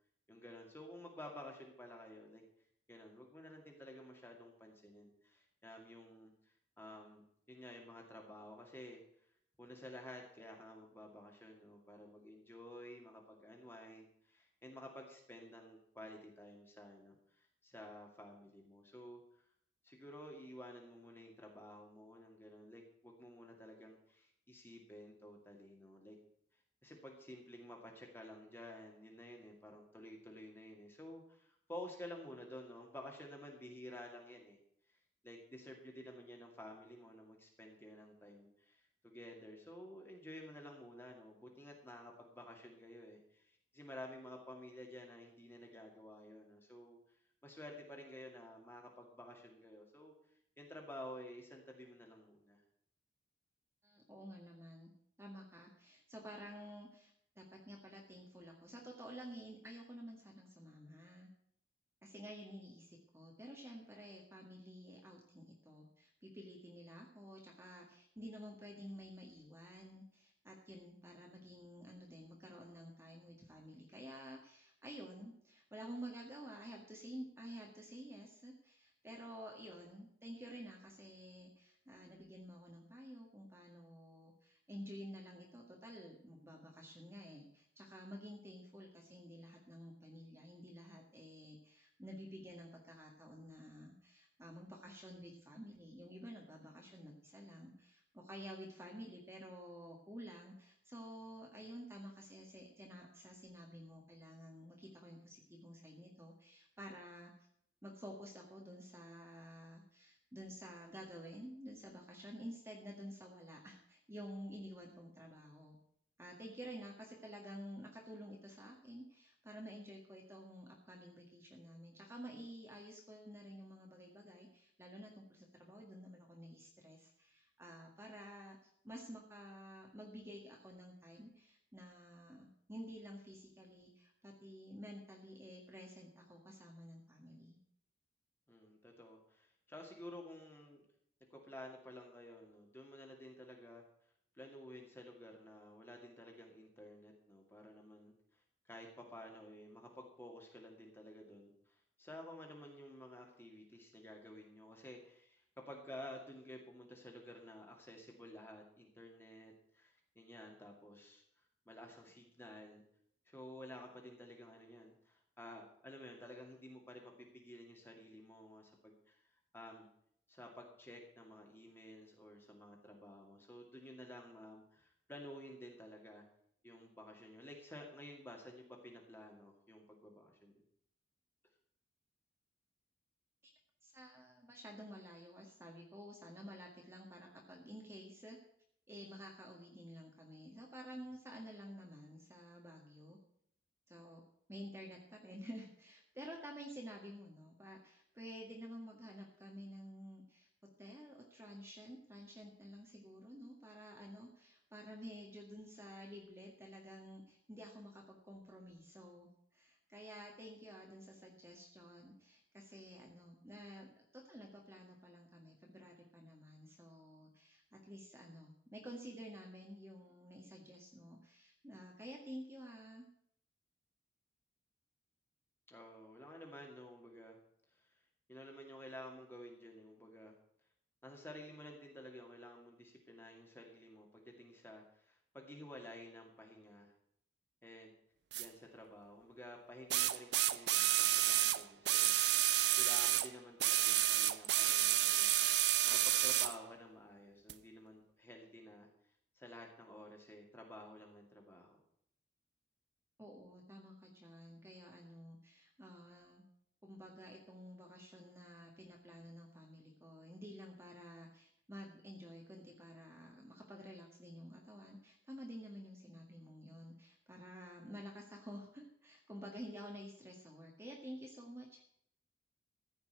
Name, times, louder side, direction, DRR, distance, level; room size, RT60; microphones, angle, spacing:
voice 1, 0.3-2.4 2.9-6.3 6.8-9.0 9.6-19.2 19.8-26.2 26.8-34.6 35.2-47.0 47.4-50.1 50.6-52.6 138.5-140.8 141.3-143.8 144.4-148.1 148.7-161.2 161.7-162.8 163.3-169.2 169.5-169.9 170.3-176.2 176.6-180.6 225.7-227.4 227.7-227.9 228.3-230.3 231.0-236.9 237.6-237.9 238.3-245.6 245.8-248.9 249.3-251.8, left 1 dB, 10° left, 1 dB, 2.3 m, -53 dB
voice 2, 53.8-54.9 55.2-61.3 62.0-107.5 107.8-115.8 116.2-128.6 128.8-137.6 183.8-188.4 188.9-193.2 193.9-194.2 194.5-200.5 200.8-223.1 253.2-256.4 256.8-271.8, equal, 15° right, -1 dB, 1.9 m, -52 dB
sound 1, 238.3-238.5 239.9-243.3 243.6-246.6 247.5-247.6, right 14 dB, 70° right, 0.5 m, -30 dB
15.0 x 5.9 x 8.9 m, 0.69 s
head